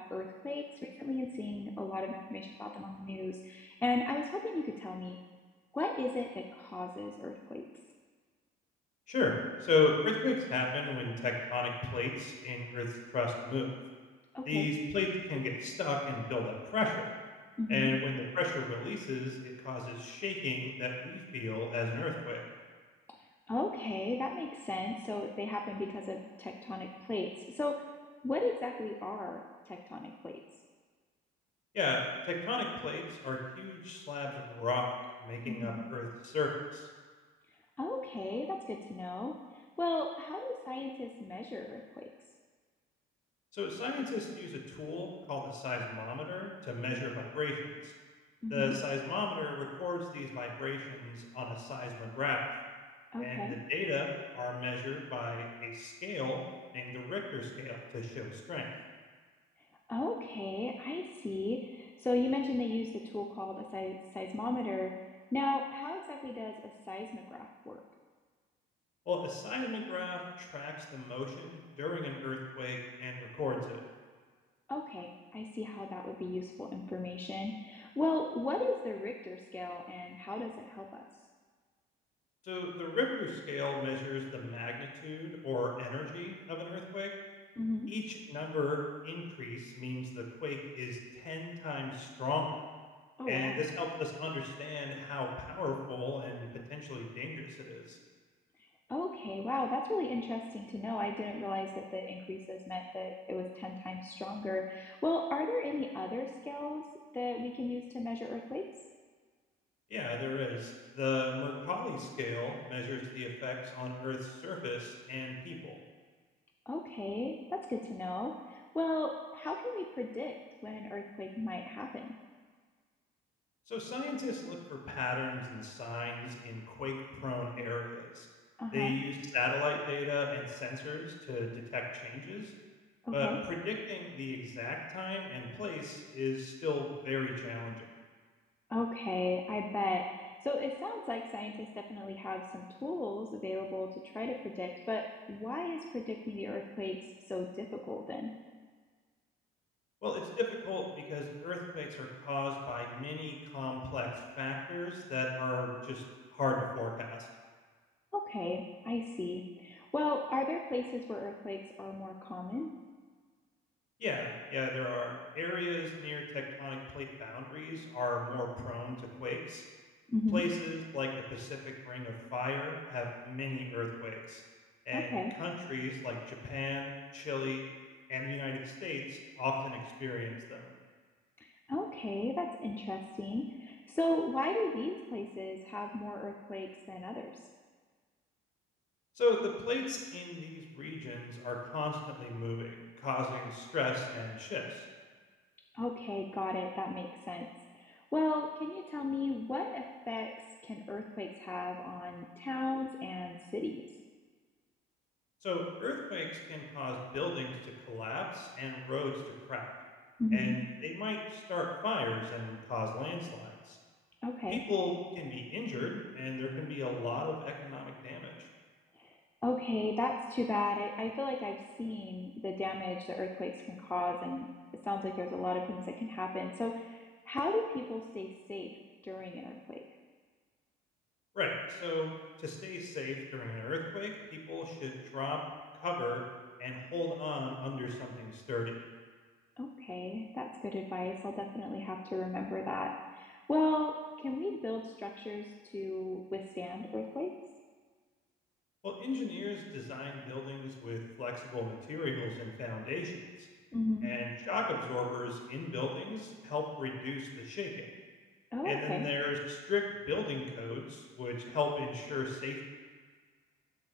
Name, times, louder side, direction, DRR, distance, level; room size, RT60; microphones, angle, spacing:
voice 1, 0.0-5.2 5.7-7.6 14.3-14.7 17.6-17.9 23.5-27.8 28.2-30.3 35.4-35.8 37.8-42.0 48.4-48.7 53.1-53.6 59.9-64.9 65.3-67.8 74.7-81.1 87.6-87.9 93.2-93.6 98.6-106.8 107.1-108.6 116.7-120.3 120.6-122.1 128.6-129.0 133.0-133.4 138.7-143.9 144.1-147.0 147.3-148.3 158.1-162.7 170.1-170.4 174.9-175.3 181.4-187.4 195.7-197.5 197.7-200.3 200.6-203.8 210.2-210.6 214.2-214.6 219.0-219.2 219.4-224.5 224.8-228.7 229.0-229.8 239.6-247.3 253.7-254.1 258.5-259.1, left 2 dB, 10° left, 1 dB, 0.5 m, -36 dB
voice 2, 9.6-13.8 14.4-17.2 17.7-22.4 31.7-34.9 35.2-36.9 43.5-47.9 48.5-52.4 53.2-56.4 56.7-58.7 69.1-73.8 82.4-87.1 87.9-92.6 93.3-98.0 109.9-115.8 123.7-128.3 128.7-132.5 133.1-137.8 150.0-156.0 156.3-157.3 164.0-169.6 170.3-174.4 174.9-177.6 178.1-180.7 189.2-194.8 205.4-207.6 207.8-209.7 210.3-213.8 214.5-218.5 231.3-235.4 235.8-236.2 236.6-238.7 248.8-253.5 254.0-257.9 258.6-262.6, left 3 dB, 45° left, 3 dB, 1.2 m, -36 dB
12.5 x 5.1 x 2.4 m, 1.5 s
cardioid pair, 110°, 17 cm